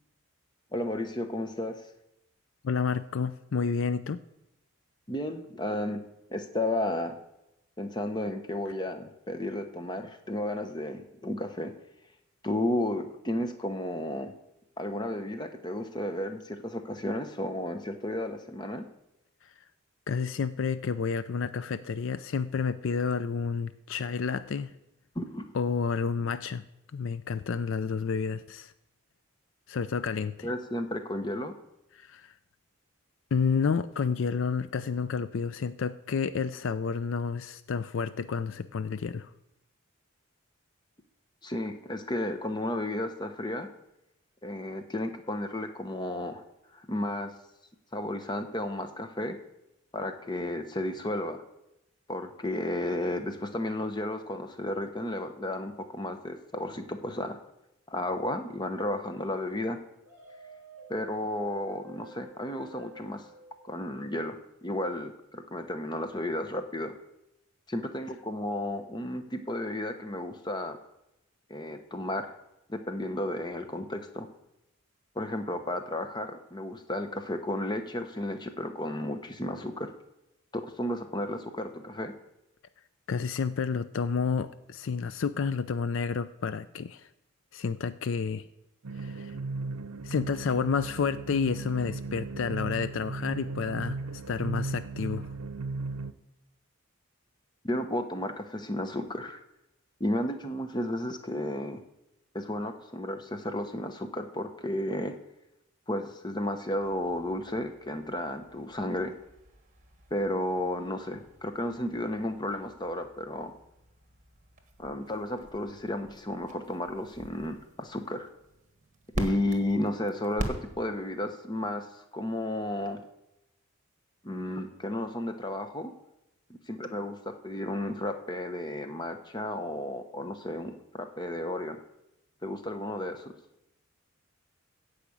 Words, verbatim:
Hola Mauricio, ¿cómo estás? Hola Marco, muy bien, ¿y tú? Bien, am, estaba pensando en qué voy a pedir de tomar. Tengo ganas de un café. ¿Tú tienes como alguna bebida que te guste beber en ciertas ocasiones o en cierto día de la semana? Casi siempre que voy a alguna cafetería, siempre me pido algún chai latte o algún matcha. Me encantan las dos bebidas, sobre todo caliente. ¿Es siempre con hielo? No, con hielo casi nunca lo pido. Siento que el sabor no es tan fuerte cuando se pone el hielo. Sí, es que cuando una bebida está fría, eh, tienen que ponerle como más saborizante o más café para que se disuelva, porque después también los hielos cuando se derriten le, le dan un poco más de saborcito pues a, a agua y van rebajando la bebida, pero no sé, a mí me gusta mucho más con hielo, igual creo que me terminó las bebidas rápido. Siempre tengo como un tipo de bebida que me gusta eh, tomar dependiendo del contexto. Por ejemplo, para trabajar me gusta el café con leche o sin leche, pero con muchísima azúcar. ¿Tú acostumbras a ponerle azúcar a tu café? Casi siempre lo tomo sin azúcar, lo tomo negro para que sienta que sienta el sabor más fuerte y eso me despierte a la hora de trabajar y pueda estar más activo. Yo no puedo tomar café sin azúcar. Y me han dicho muchas veces que es bueno acostumbrarse a hacerlo sin azúcar porque pues es demasiado dulce que entra en tu sangre. Pero no sé, creo que no he sentido ningún problema hasta ahora, pero um, tal vez a futuro sí sería muchísimo mejor tomarlo sin azúcar. Y no sé, sobre otro tipo de bebidas más como mm, que no son de trabajo, siempre me gusta pedir un frappé de matcha o, o no sé, un frappé de Oreo. ¿Te gusta alguno de esos?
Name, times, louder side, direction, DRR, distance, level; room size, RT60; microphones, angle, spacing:
voice 1, 0.7-1.8 5.1-6.0 6.3-7.2 7.8-11.8 12.4-14.3 14.8-18.8 25.1-25.4 30.4-31.5 41.4-43.7 44.4-46.4 46.7-47.3 47.9-49.4 49.9-51.4 52.1-57.4 57.9-59.8 60.9-63.3 63.6-66.9 67.7-70.8 71.5-72.3 72.7-74.3 75.2-79.9 80.5-82.1 97.6-99.4 100.0-101.8 102.3-105.2 105.9-109.1 110.1-113.5 114.8-118.3 119.2-121.9 122.1-123.0 124.2-125.9 126.7-131.8 132.4-133.3, left 1 dB, 20° left, 7 dB, 0.8 m, -33 dB
voice 2, 2.6-4.2 20.1-24.7 25.5-26.6 26.9-28.7 29.7-30.3 32.0-32.3 33.3-39.3 83.1-87.1 87.5-88.4 89.0-89.3 90.0-94.0 94.3-95.3, left 5 dB, 60° left, 14 dB, 0.4 m, -30 dB
sound 1, 60.0-64.3, right 1 dB, 10° right, 3.5 m, -51 dB
sound 2, 88.8-96.1, right 3 dB, 85° right, 0.7 m, -36 dB
sound 3, 106.8-121.2, right 1 dB, 35° right, 1.3 m, -44 dB
15.0 x 5.0 x 8.4 m, 0.90 s
head